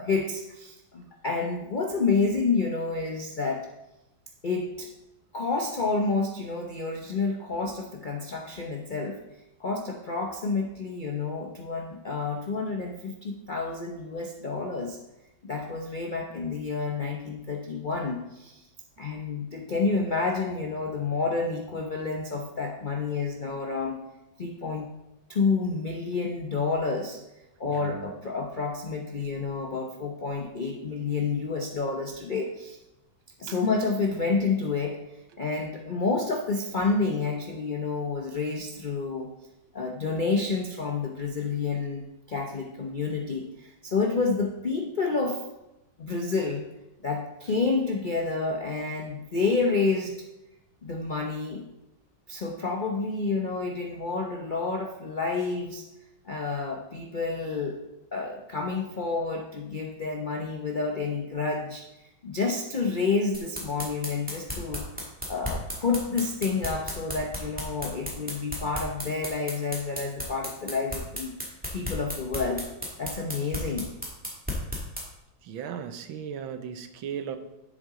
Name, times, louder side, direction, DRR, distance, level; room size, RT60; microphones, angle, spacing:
voice 1, 0.0-3.7 4.4-4.9 5.3-9.2 9.6-15.0 15.4-18.7 19.0-24.0 24.4-24.9 25.3-27.2 27.6-32.8 33.4-35.0 35.4-39.3 39.7-45.4 46.0-46.6 47.0-50.1 50.8-51.7 52.3-55.8 56.2-57.8 58.1-61.9 62.2-64.9 65.3-71.3 71.7-72.7 73.0-73.9, left 4 dB, 75° left, 1 dB, 0.4 m, -29 dB
voice 2, 27.7-28.1 33.5-33.6 75.4-77.4, right 8 dB, 90° right, 8 dB, 1.6 m, -36 dB
sound 1, 63.3-75.0, left 1 dB, 5° right, 2.1 m, -34 dB
10.5 x 7.8 x 3.8 m, 0.96 s
omnidirectional pair, 2.1 m